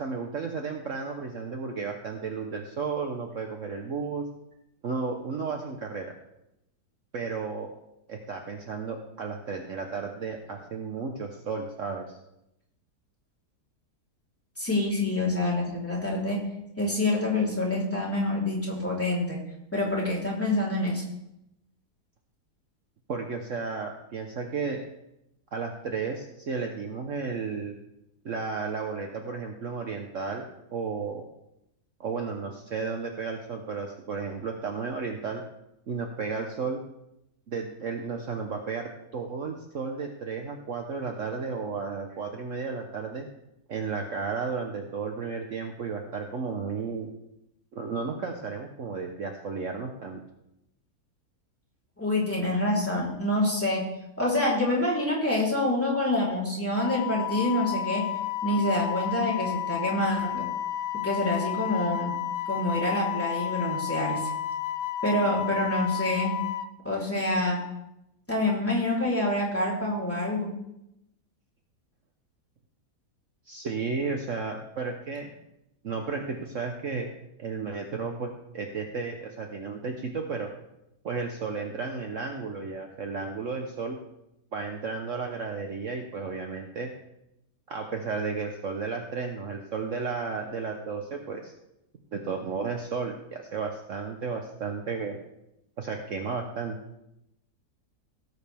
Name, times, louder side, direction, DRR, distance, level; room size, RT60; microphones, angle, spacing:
voice 1, 0.0-4.3 4.8-6.1 7.1-7.7 8.1-12.2 23.1-24.8 25.5-27.8 28.2-30.5 30.7-31.3 32.0-35.4 35.9-36.8 37.5-43.3 43.7-47.1 47.7-50.2 73.5-75.3 75.8-77.1 77.4-80.5 81.0-84.0 84.5-86.9 87.7-91.5 92.1-95.2 95.8-96.8, right 5 dB, 55° right, 3 dB, 1.3 m, -33 dB
voice 2, 14.6-16.4 16.8-19.4 19.7-21.0 52.0-53.8 54.2-58.0 58.4-60.5 60.9-62.1 62.5-64.3 65.0-66.3 66.8-67.6 68.3-70.5, left 1 dB, 10° left, -5 dB, 3.5 m, -26 dB
Wind instrument woodwind instrument, 56.8-66.7, left 12 dB, 85° left, 1.3 m, -32 dB
17.5 x 8.3 x 3.5 m, 0.84 s
omnidirectional pair, 1.7 m